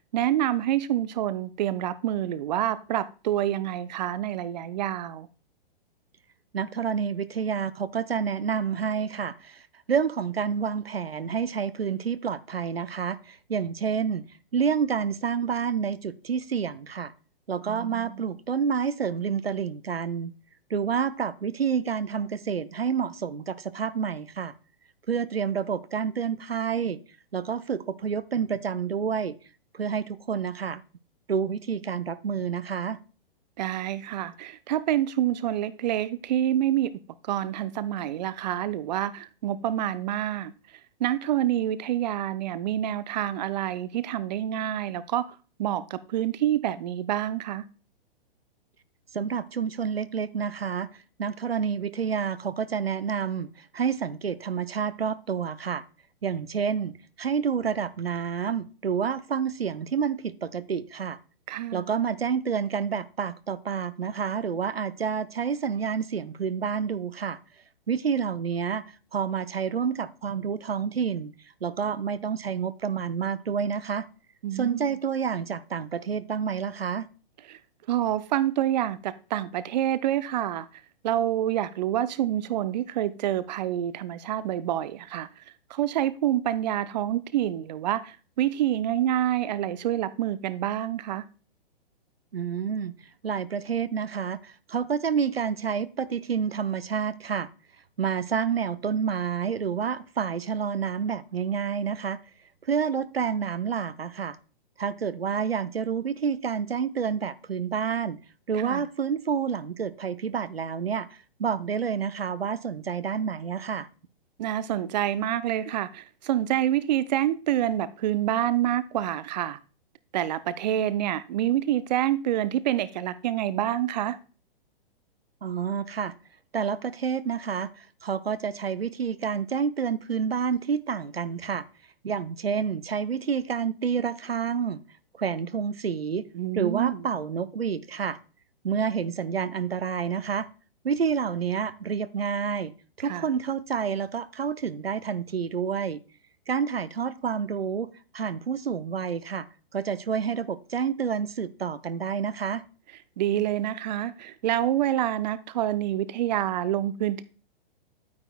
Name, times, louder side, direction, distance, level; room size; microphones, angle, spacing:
voice 1, 0.1-5.3 17.6-18.2 33.6-36.9 37.2-40.5 41.0-47.6 61.5-61.9 74.4-74.9 77.5-77.6 77.9-80.7 81.0-85.4 85.7-91.2 108.6-108.8 114.4-119.6 120.1-124.2 136.3-137.0 143.0-143.3 153.2-157.2, right 12 dB, 45° right, 0.6 m, -27 dB
voice 2, 6.5-14.2 14.5-17.1 17.5-20.3 20.7-24.5 25.1-27.0 27.3-29.4 29.7-30.8 31.3-33.0 49.1-50.9 51.2-55.8 56.2-61.2 61.7-67.4 67.9-68.8 69.1-71.3 71.6-74.1 74.5-77.1 92.3-97.5 98.0-102.2 102.6-104.4 104.8-108.2 108.5-113.9 125.4-126.2 126.5-131.6 132.0-134.8 135.2-136.3 136.5-138.2 138.6-140.5 140.8-146.0 146.5-149.5 149.7-152.6, right 7 dB, 85° right, 0.7 m, -29 dB
10.5 x 9.4 x 2.2 m
figure-of-eight pair, 115°, 29 cm